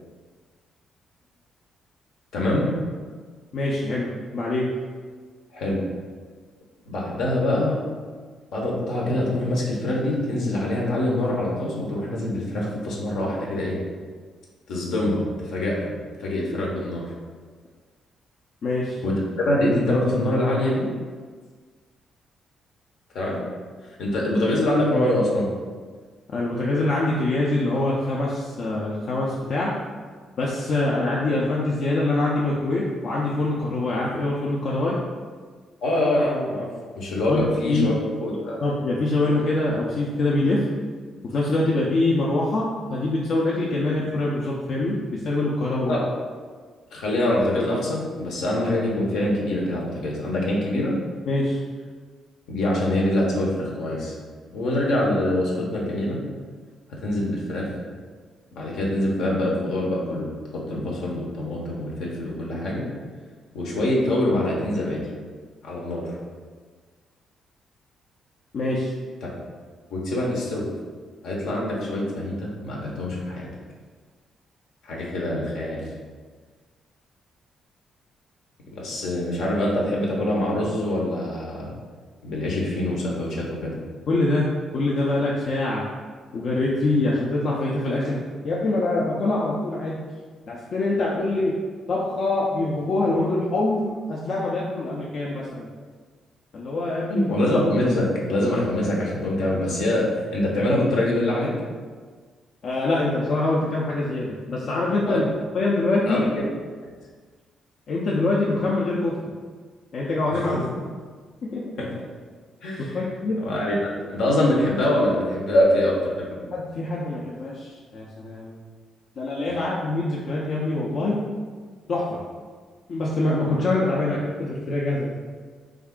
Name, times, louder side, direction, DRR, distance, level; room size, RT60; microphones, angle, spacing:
voice 1, 2.3-2.7 5.5-5.8 6.9-7.7 8.5-13.8 14.7-15.9 16.2-17.1 19.0-20.9 23.1-23.4 24.0-25.5 35.8-37.9 38.2-38.6 45.9-46.0 46.9-51.0 52.5-54.1 54.5-56.2 56.9-57.7 58.6-62.9 63.5-65.0 65.6-66.1 69.2-69.3 69.9-70.7 71.2-73.5 74.8-75.8 78.7-81.7 82.2-83.7 97.1-100.1 100.3-101.5 105.1-105.2 106.0-106.5 110.3-110.6 111.8-111.9 112.6-113.0 113.4-115.9 116.3-116.4 119.5-119.6, left 1 dB, 80° left, -3 dB, 0.8 m, -24 dB
voice 2, 3.5-4.7 18.6-19.0 26.3-29.7 30.4-35.0 37.3-37.9 38.6-40.6 41.2-42.6 42.9-46.0 51.3-51.6 68.5-68.9 84.1-85.8 86.3-88.2 88.4-90.0 90.5-91.5 91.9-95.7 96.5-97.3 102.6-105.3 105.5-106.3 107.9-109.1 109.9-110.5 111.4-111.7 112.8-113.4 116.5-118.6 119.2-121.2 121.9-122.2 122.9-125.2, left 2 dB, 60° left, -5 dB, 0.5 m, -24 dB
3.4 x 2.4 x 3.6 m, 1.5 s
cardioid pair, 75°, 0 cm